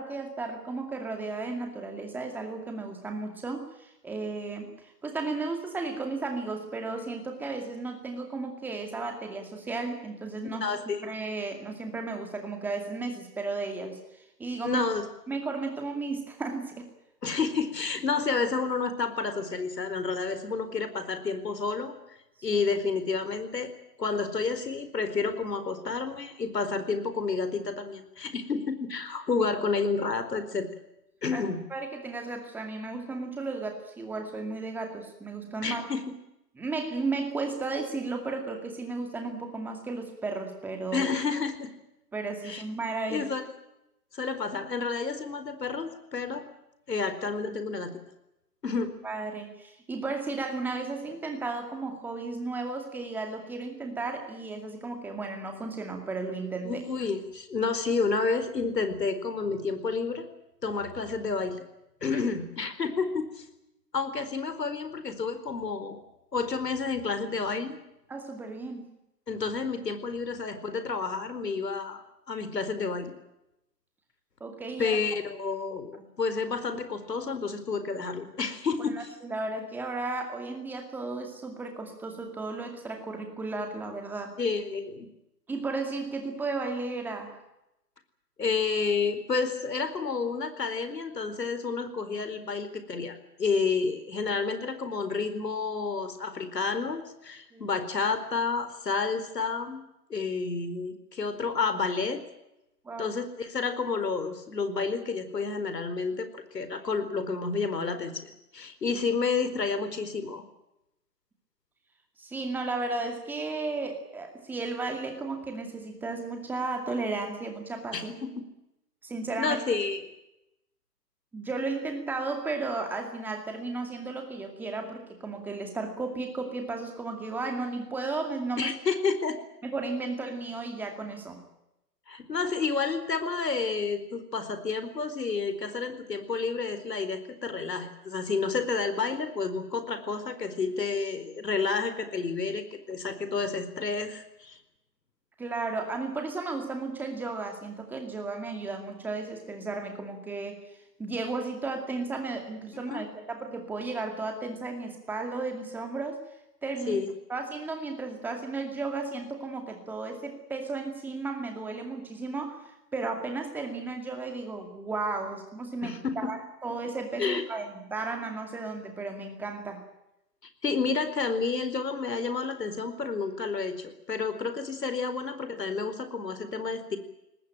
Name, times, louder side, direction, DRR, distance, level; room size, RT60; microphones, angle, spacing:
voice 1, 0.0-10.6 11.0-14.8 15.3-16.9 22.4-22.6 31.3-31.4 31.7-35.9 36.6-41.1 42.1-43.3 49.0-56.8 68.1-68.8 74.4-75.0 76.0-76.1 78.9-84.4 85.5-87.4 97.5-97.7 102.8-103.1 112.2-118.1 119.0-119.8 121.3-128.7 129.6-131.4 145.4-156.2 156.6-157.0 157.3-169.8, right 3 dB, 5° right, 4 dB, 2.3 m, -34 dB
voice 2, 10.6-11.0 14.6-15.0 17.2-21.9 22.4-23.7 24.0-30.7 31.2-31.6 35.6-36.0 40.9-41.7 42.4-42.6 43.1-43.4 44.1-46.4 46.9-47.9 48.6-48.9 56.6-60.3 60.6-61.6 62.0-63.4 63.9-66.0 66.3-67.8 69.3-72.0 72.3-73.1 74.8-79.1 84.4-85.1 88.4-99.8 100.1-102.2 103.0-110.4 117.9-118.5 119.4-120.0 128.6-129.4 132.1-144.6 152.9-153.0 156.9-157.1 165.8-166.3 167.2-167.4 170.6-177.0, left 4 dB, 75° left, 10 dB, 4.5 m, -30 dB
23.5 x 19.5 x 9.1 m, 0.88 s
hypercardioid pair, 155°, 49 cm